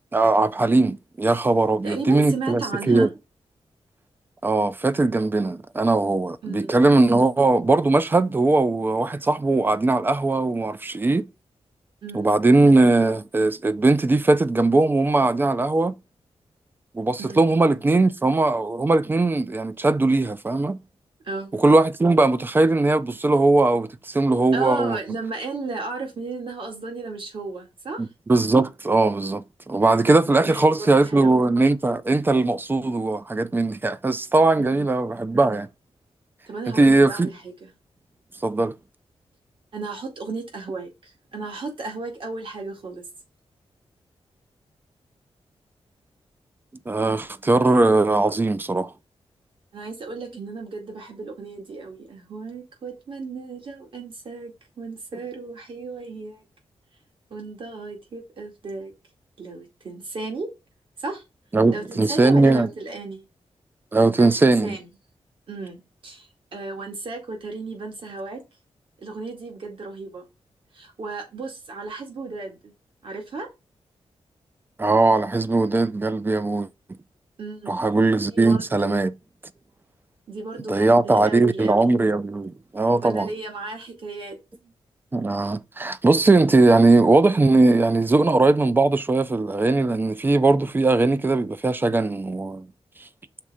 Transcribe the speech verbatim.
اه عبد الحليم، يا خبر ابيض، دي تقريبا من سمعت عنها. الكلاسيكيات. اه فاتت جنبنا انا وهو، مم. بيتكلم ان هو برضو مشهد، هو وواحد صاحبه قاعدين على القهوه وما اعرفش ايه. مم. وبعدين آه، آه، البنت دي فاتت جنبهم وهم قاعدين على القهوه، وبصت لهم مم. هما الاثنين، فهم هما الاثنين يعني اتشدوا ليها، فاهمه؟ اه وكل واحد فيهم بقى متخيل ان هي بتبص له هو او بتبتسم له هو اه، و... لما قال اعرف منين انها قصداني، ده مش هو صح. بالظبط، اه بالظبط. وبعد كده في الاخر كانت خالص هي برضه قالت له حلوة. ان انت انت المقصود وحاجات من دي يعني. بس طبعا جميله بحبها يعني. طب انا انت هقول لك بقى على في حاجة. اتفضل. انا هحط اغنية اهواك، انا هحط اهواك اول حاجة خالص. آه، اختيار آه، عظيم بصراحه. انا عايزة اقول لك ان انا بجد بحب الاغنية دي قوي، اهواك واتمنى لو انساك وانسى روحي وياك، وان ضاعت يبقى فداك، لو تنساني. صح. لو لو تنساني ولا لو تنساني، تلقاني. لو لو تنساني. تنساني. امم أه وانساك وتريني بنسى هواك. الاغنية دي بجد رهيبة. وبص على حسب وداد، عارفها. اه على حزب وداد قلبي يا ابوي، امم وهقول دي لزين برضو سلامات، دي برضو ضيعت حبيتها عليه قوي. العمر يا ابوي. اه وانا طبعا. ليا معاه حكايات. آه. بصي انت يعني واضح ان يعني ذوقنا قريب من بعض شويه في الاغاني، لان في برضه في اغاني كده بيبقى فيها شجن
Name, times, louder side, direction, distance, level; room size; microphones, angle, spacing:
voice 1, 0.1-3.1 4.4-11.3 12.1-15.9 16.9-20.8 21.5-25.0 28.0-35.7 36.7-37.3 38.4-38.7 46.9-48.9 61.5-62.7 63.9-64.8 74.8-77.0 77.7-79.1 80.7-83.3 85.1-92.7, right 2 dB, 20° right, 0.4 m, -19 dB
voice 2, 1.8-3.1 6.4-6.7 12.0-12.3 17.2-17.4 21.2-21.6 24.5-28.0 30.3-31.4 34.6-34.9 36.5-37.7 39.7-43.0 49.7-56.4 57.3-58.9 59.4-60.5 61.0-61.2 61.7-63.2 64.2-64.9 65.5-68.4 69.0-70.2 70.7-72.7 73.0-73.5 77.4-77.8 78.3-79.0 80.3-81.9 83.0-84.4 84.6-84.7, right 3 dB, 55° right, 2.2 m, -34 dB
5.8 x 4.1 x 4.9 m
wide cardioid pair, 180°, 11 cm